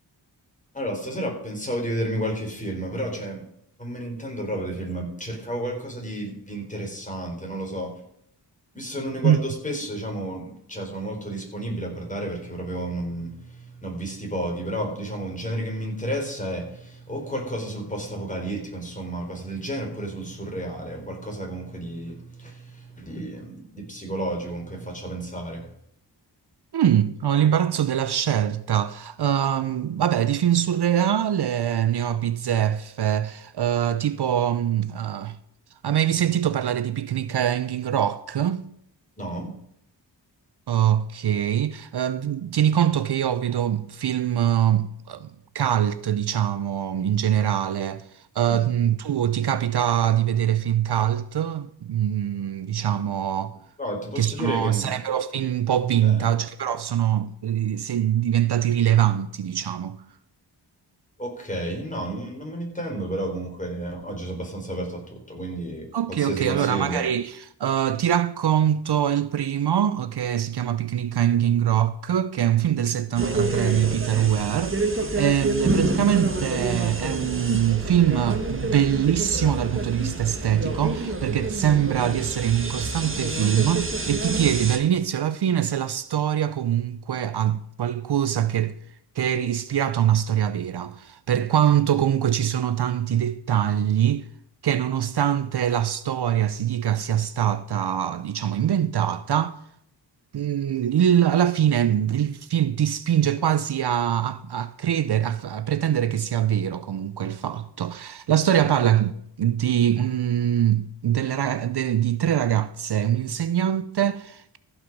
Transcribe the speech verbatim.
Allora, stasera pensavo di vedermi qualche film, però cioè, non me ne intendo proprio dei film. Cercavo qualcosa di, di interessante, non lo so. Visto che non ne guardo Mm. spesso, diciamo, cioè, sono molto disponibile a guardare perché proprio non, ne ho visti pochi, però diciamo un genere che mi interessa è o qualcosa sul post-apocalittico, insomma, cose del genere, oppure sul surreale, qualcosa comunque di, di, di psicologico, comunque che faccia pensare. Mm, ho l'imbarazzo della scelta. Ehm, vabbè, di film surreale ne ho bizzeffe. Eh, tipo, mm, eh, hai mai sentito parlare di Picnic a Hanging Rock? No? Ok, eh, tieni conto che io vedo film eh, cult, diciamo, in generale. Eh, Mm. mm, tu ti capita di vedere film cult, mm, diciamo, No, ti che posso dire sono, che... sarebbero film un po' eh, vintage, che però sono eh, se- diventati rilevanti, diciamo. Ok, no, non, non me ne intendo, però comunque eh, oggi sono abbastanza aperto a tutto, quindi Ok, ok, qualsiasi allora consiglio. magari eh, ti racconto il primo, che si chiama Picnic a Hanging Rock, che è un film del settantatré di Peter Weir. E, praticamente è un film bellissimo dal punto di vista estetico, perché sembra di essere in un costante film e ti chiedi dall'inizio alla fine se la storia comunque ha qualcosa che, che è ispirato a una storia vera, per quanto comunque ci sono tanti dettagli che nonostante la storia si dica sia stata, diciamo, inventata, mh, il- alla fine il film ti spinge quasi a, a- a credere, a, a pretendere che sia vero comunque il fatto. La storia parla di, mm, delle raga- de- di tre ragazze, un insegnante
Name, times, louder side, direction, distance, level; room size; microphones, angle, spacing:
voice 1, 0.7-3.4 3.8-7.9 8.7-25.7 39.2-39.5 53.8-54.9 56.0-56.3 61.2-67.0, right 1 dB, 15° left, 4.2 m, -31 dB
voice 2, 26.7-35.4 35.8-38.6 40.7-45.3 45.5-53.6 54.2-60.0 65.9-74.8 75.2-88.8 89.2-94.3 94.6-99.6 100.3-109.1 109.4-114.6, right 10 dB, 65° right, 0.6 m, -23 dB
sound 1, 73.2-84.8, right 2 dB, 30° right, 1.7 m, -28 dB
15.0 x 6.1 x 5.4 m
cardioid pair, 70°, 44 cm